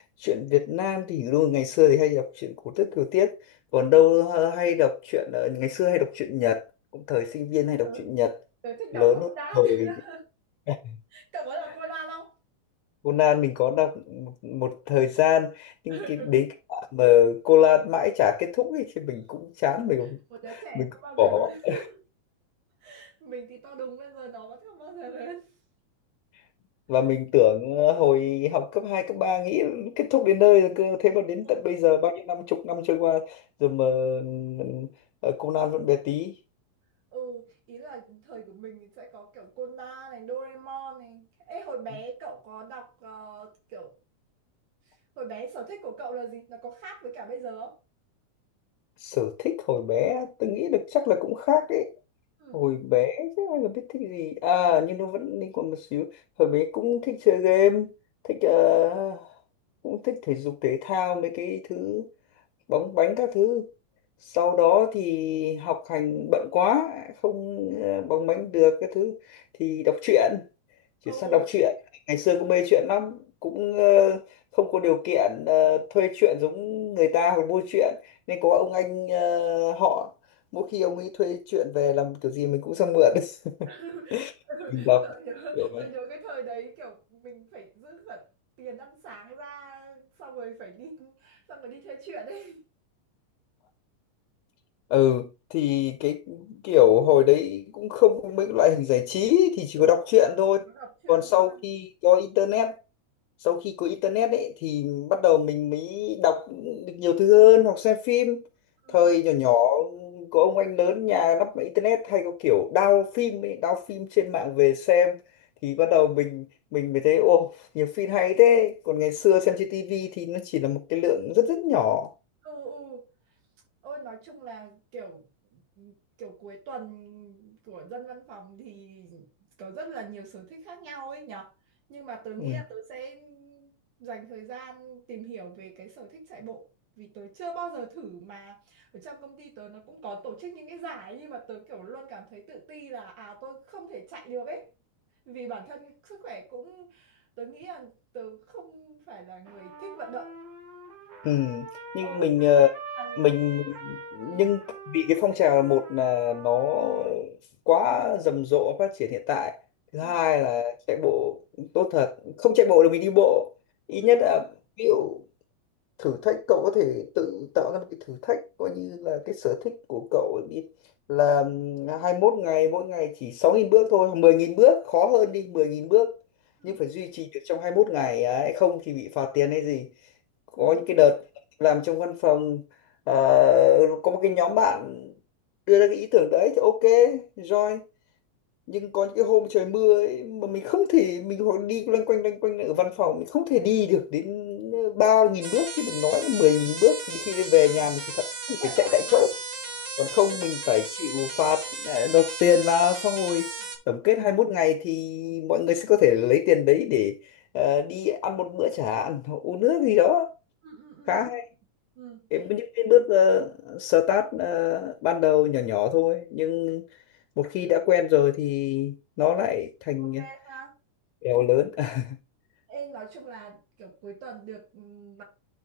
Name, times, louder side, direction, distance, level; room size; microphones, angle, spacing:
voice 1, 0.2-3.3 3.7-6.7 6.9-8.3 8.9-9.3 9.5-9.9 10.7-11.0 13.0-20.2 20.8-20.9 21.2-21.8 26.9-34.9 35.2-36.3 49.0-51.9 52.5-56.1 56.4-57.9 58.2-59.3 59.8-62.1 62.7-63.7 64.2-70.4 71.1-71.7 72.1-74.2 74.5-80.1 80.5-83.7 84.1-84.3 84.7-85.0 85.6-85.8 94.9-100.6 101.1-102.7 103.4-108.4 108.9-115.2 115.6-122.1 132.4-132.6 151.2-151.7 151.9-152.7 153.2-154.6 154.9-157.3 157.7-159.6 159.9-163.5 163.9-164.5 164.8-165.2 166.0-170.7 171.1-176.2 176.6-179.9 180.6-181.2 181.6-182.6 183.1-185.1 185.7-187.8 188.7-199.3 200.0-203.5 203.9-210.3 211.1-211.4 212.3-216.8 217.4-220.2 221.2-222.2, left 12 dB, 80° left, 1.6 m, -23 dB
voice 2, 8.6-10.2 11.1-12.3 15.9-16.4 20.4-22.0 22.8-25.5 31.4-31.6 37.1-43.9 45.2-47.8 52.4-52.6 71.1-71.5 83.7-88.2 88.6-92.6 99.8-100.3 100.7-101.5 108.8-109.0 122.4-123.0 123.8-125.3 125.5-129.3 129.6-131.5 131.9-133.8 134.0-136.6 137.0-144.7 145.3-150.3 152.0-152.5 153.0-153.2 154.2-154.4 160.0-160.2 164.0-164.1 176.6-176.8 180.6-180.8 197.6-197.7 198.5-199.2 200.3-200.4 210.6-211.4 212.0-212.3 220.0-220.7 222.7-225.2, right 5 dB, 80° right, 3.6 m, -40 dB
Trumpet, 149.5-157.1, right 3 dB, 65° right, 6.2 m, -43 dB
sound 1, 195.4-203.8, right 4 dB, 45° right, 1.3 m, -35 dB
10.0 x 3.6 x 3.6 m
omnidirectional pair, 3.5 m